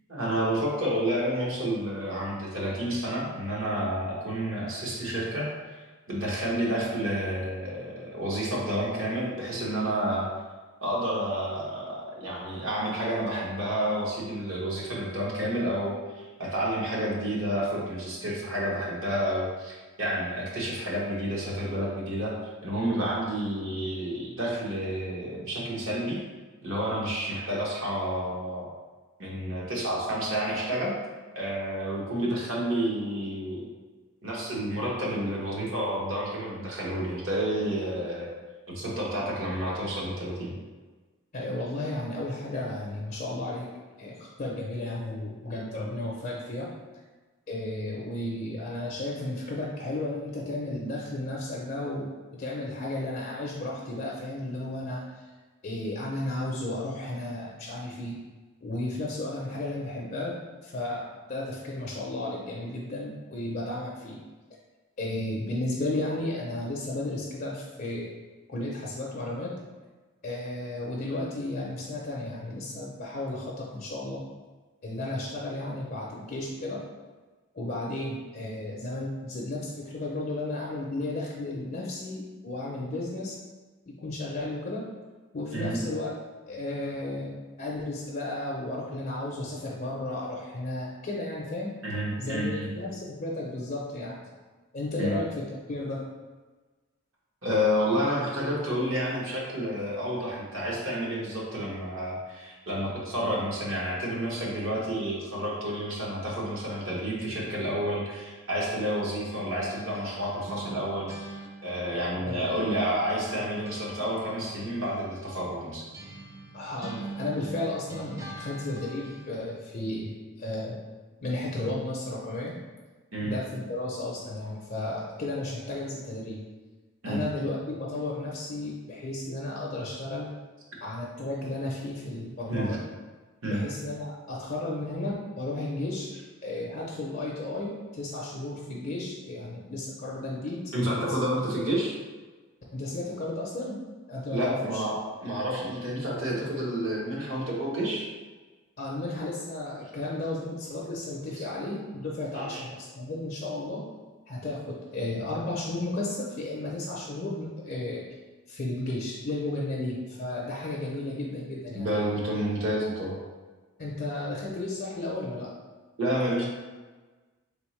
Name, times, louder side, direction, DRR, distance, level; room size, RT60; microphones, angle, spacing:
voice 1, 0.1-5.5 6.1-10.3 10.8-22.3 22.6-26.2 26.6-28.7 29.2-30.9 31.3-33.7 34.2-38.3 38.7-40.5 85.5-85.8 91.8-92.7 95.0-95.2 97.4-111.4 111.6-115.8 123.1-123.3 127.0-127.2 132.5-132.8 133.4-133.6 140.7-141.9 144.3-148.1 151.4-151.5 152.3-152.6 161.7-163.2 166.0-166.5, equal, 65° right, -4 dB, 1.1 m, -30 dB
voice 2, 41.3-43.7 44.0-46.7 47.5-55.0 55.6-58.2 58.6-64.2 65.0-68.1 68.5-69.5 70.2-74.2 74.8-76.8 77.5-83.4 83.9-84.8 85.3-86.1 86.5-87.3 87.6-91.7 92.2-94.2 94.7-95.4 95.7-96.0 112.2-112.4 116.5-120.8 121.2-122.5 123.2-126.4 127.0-130.3 130.8-132.8 133.5-136.1 136.4-140.7 141.2-141.6 142.7-143.8 144.1-144.8 148.8-153.8 154.3-158.0 158.5-161.9 163.8-165.5, left 2 dB, 40° left, -3 dB, 0.5 m, -33 dB
sound 1, 109.4-112.8 113.1-119.5, right 2 dB, 15° right, 0.3 m, -44 dB
4.0 x 3.5 x 3.1 m, 1.3 s
head